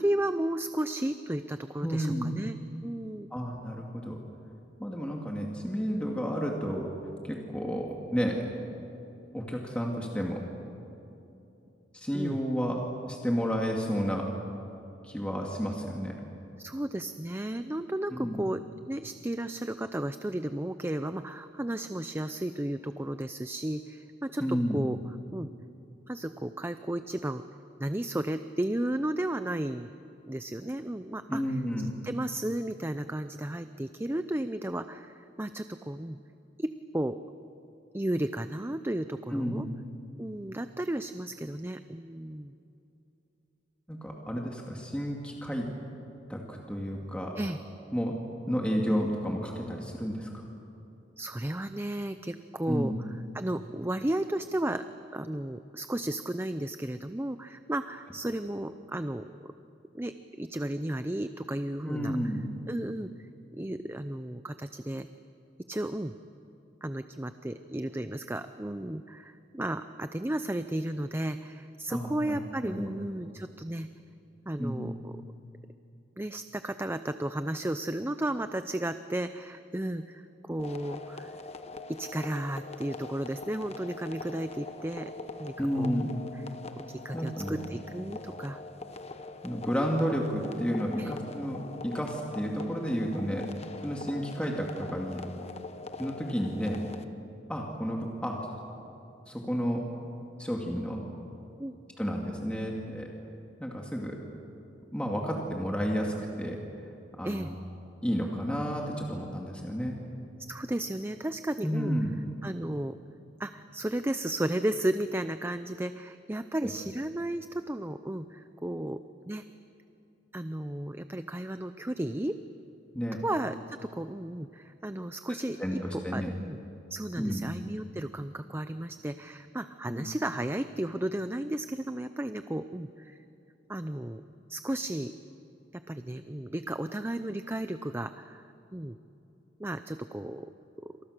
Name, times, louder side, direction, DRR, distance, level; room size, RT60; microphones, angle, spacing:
voice 1, 0.0-2.6 2.8-3.3 12.1-12.4 16.6-18.6 18.9-25.0 25.3-25.5 26.1-27.4 27.8-29.9 30.3-31.4 31.8-36.2 36.6-37.2 37.9-39.7 40.2-42.5 47.4-47.6 51.2-54.8 55.1-59.5 59.9-62.3 62.7-63.1 63.5-65.1 65.7-66.1 66.8-73.9 74.5-75.2 76.2-81.4 81.9-85.1 85.4-86.1 86.9-88.6 91.0-91.1 93.3-93.4 101.6-101.7 107.2-107.5 110.4-111.9 112.4-113.0 113.4-119.0 119.3-119.4 120.3-122.3 123.2-126.6 126.9-133.2 133.7-134.2 134.5-135.1 135.7-138.4 138.7-139.0 139.6-140.5, right 1 dB, 10° right, 10 dB, 0.6 m, -34 dB
voice 2, 1.8-2.3 3.3-4.2 4.8-6.9 7.2-8.4 9.3-10.4 11.9-12.8 13.1-14.3 15.0-16.1 18.1-18.4 24.4-24.8 31.3-31.9 39.3-39.6 43.9-45.7 46.3-47.3 47.9-48.1 48.5-50.4 52.7-53.0 61.9-62.4 71.9-72.4 72.6-72.9 74.6-74.9 85.6-86.1 87.1-87.6 89.4-93.4 93.8-95.2 96.0-96.8 97.5-98.4 99.3-99.8 100.4-101.0 102.0-103.1 103.6-104.2 104.9-106.6 107.2-107.5 108.0-110.0 111.6-112.1 116.6-116.7 122.9-123.2 125.6-126.3 127.2-127.5 129.9-130.1, equal, 5° left, -1 dB, 2.4 m, -31 dB
sound 1, 80.6-97.0, left 3 dB, 35° left, 1.1 m, -43 dB
28.5 x 27.0 x 6.7 m, 2.8 s
head